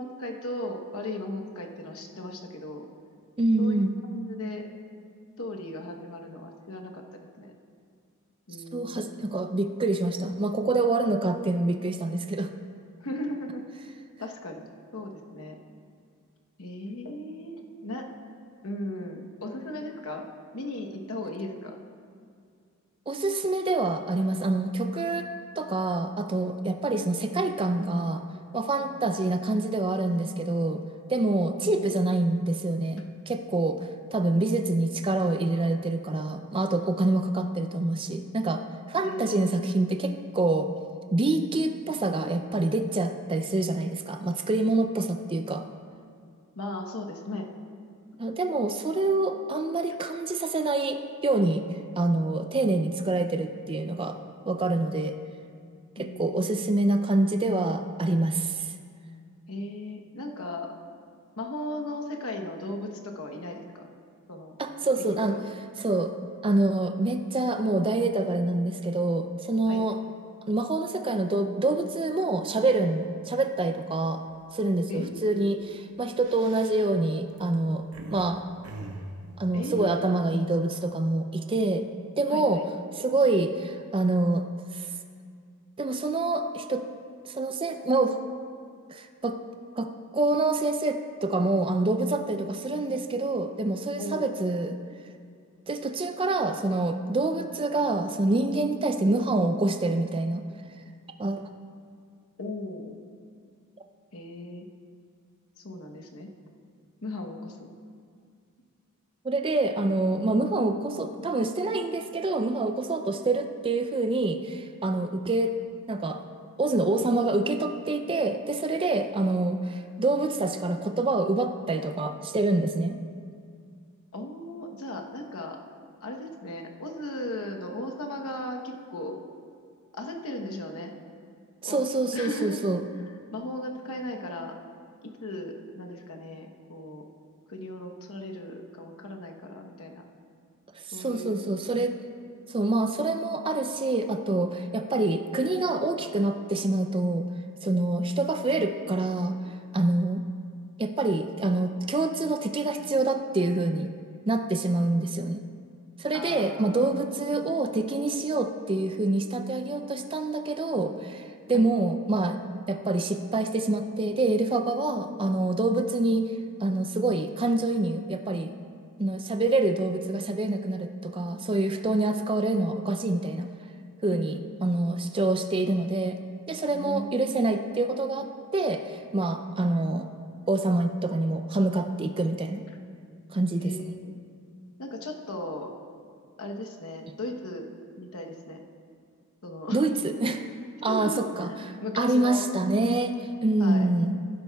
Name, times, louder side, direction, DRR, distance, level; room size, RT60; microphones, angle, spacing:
voice 1, 0.0-2.9 3.6-3.8 4.1-4.6 5.4-7.0 7.4-7.5 8.5-9.1 13.0-13.6 14.2-14.6 14.9-15.6 16.6-18.1 18.6-20.3 20.5-21.8 31.5-31.9 39.0-39.7 46.6-47.5 56.0-56.7 59.5-60.7 61.4-63.9 64.3-64.6 65.3-65.4 69.7-69.8 74.9-75.5 79.5-80.0 82.3-82.7 94.0-94.3 102.4-103.0 104.1-104.7 105.6-106.3 107.0-107.7 124.1-125.6 126.0-129.2 129.9-130.9 131.6-131.8 132.1-132.6 133.3-134.5 135.0-137.0 137.5-140.0 140.9-141.4 156.1-156.9 161.5-161.6 174.1-174.5 176.7-177.5 182.7-182.8 183.6-184.2 184.8-185.7 186.4-187.7 188.0-188.6 189.4-189.8 190.9-192.5 193.6-193.9, left 1 dB, 70° left, 2 dB, 1.0 m, -37 dB
voice 2, 3.4-3.9 8.7-12.5 23.1-25.3 25.6-28.2 28.5-30.8 31.1-33.8 34.1-40.7 41.1-45.6 48.2-51.6 52.0-54.2 54.5-55.2 56.0-58.7 64.6-65.4 65.8-66.1 66.4-70.0 70.5-74.2 74.5-77.9 78.1-78.4 79.4-81.9 82.2-82.6 83.0-84.4 84.7-84.9 85.8-86.9 87.3-88.1 88.9-89.4 89.8-94.8 95.7-100.4 101.2-101.4 109.2-115.5 115.9-116.2 116.6-123.0 131.6-132.8 140.7-142.0 142.5-147.3 147.6-149.3 149.7-150.2 150.8-153.9 154.3-155.4 156.0-162.4 162.7-166.3 166.6-168.5 169.0-173.5 174.0-176.2 176.5-180.1 180.5-182.6 183.3-183.9 189.7-190.4 190.8-191.5 192.0-193.2 193.4-194.2, right 2 dB, 25° right, 7 dB, 0.4 m, -26 dB
sound 1, 74.3-74.6 75.0-75.2 75.9-78.3 78.6-80.5, right 2 dB, 80° right, 0.8 m, -43 dB
17.5 x 10.5 x 2.3 m, 2.2 s
head